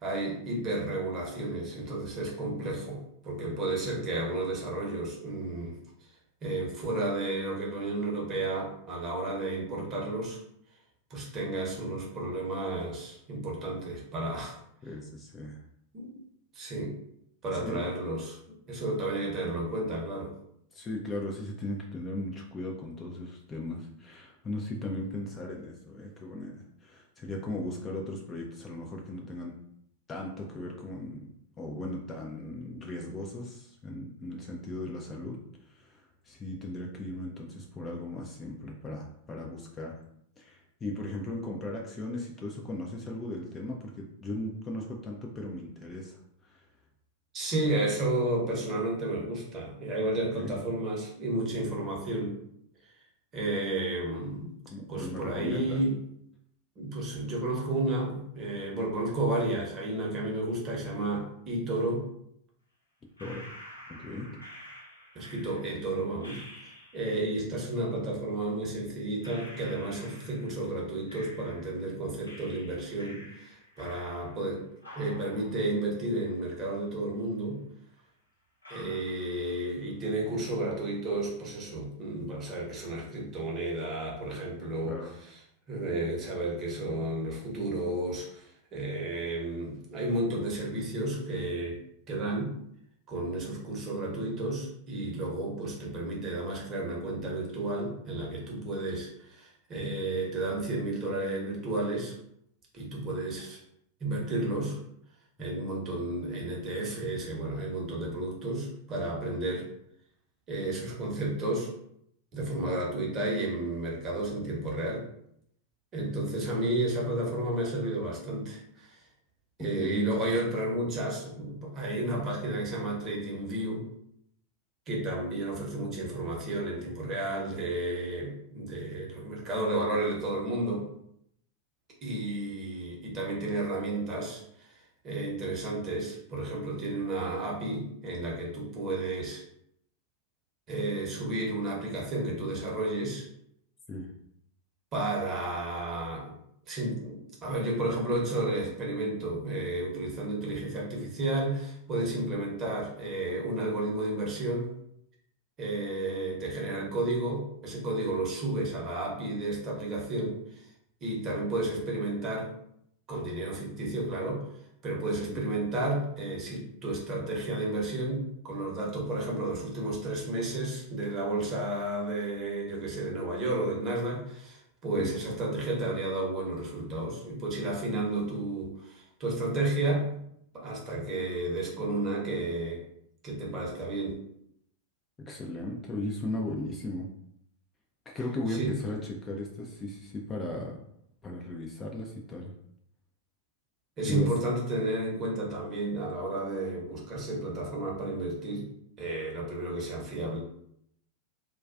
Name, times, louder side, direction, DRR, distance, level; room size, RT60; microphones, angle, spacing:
voice 1, 0.0-5.8 6.4-10.4 11.1-14.6 15.9-16.2 16.5-17.0 17.4-20.3 47.3-52.3 52.8-52.9 53.3-54.5 54.9-56.0 56.8-62.1 65.1-66.4 66.9-74.7 75.0-77.6 78.7-85.0 85.7-91.8 92.1-92.6 93.1-102.1 102.7-103.6 104.0-104.8 105.4-109.7 110.5-111.7 112.3-115.1 115.9-118.9 119.6-123.9 124.9-130.9 132.0-134.8 135.0-139.4 140.7-143.3 144.9-146.3 146.7-154.7 155.6-160.6 161.0-162.5 163.1-164.5 164.8-180.2 180.5-182.8 183.2-184.2 188.5-188.8 194.0-198.7 199.0-200.4, right 2 dB, 30° right, -3 dB, 0.8 m, -32 dB
voice 2, 14.8-15.6 17.6-17.8 20.7-29.6 30.1-31.3 31.6-35.4 35.7-40.0 40.4-46.6 50.4-50.5 54.7-55.8 63.2-63.4 63.9-64.3 84.8-85.1 119.8-120.1 143.9-144.1 165.3-165.4 175.0-175.1 185.3-187.1 188.1-190.8 191.2-192.5 194.1-194.3, left 1 dB, 20° left, -1 dB, 0.4 m, -37 dB
sound 1, 63.2-67.3 68.4-68.5 69.2-71.9 72.2-74.5 74.8-76.9 77.2-77.3 78.0-78.1 78.6-79.9 80.2-80.8, equal, 80° left, 0.6 m, -50 dB
2.3 x 2.2 x 2.4 m, 0.71 s
figure-of-eight pair, 90°, 0 cm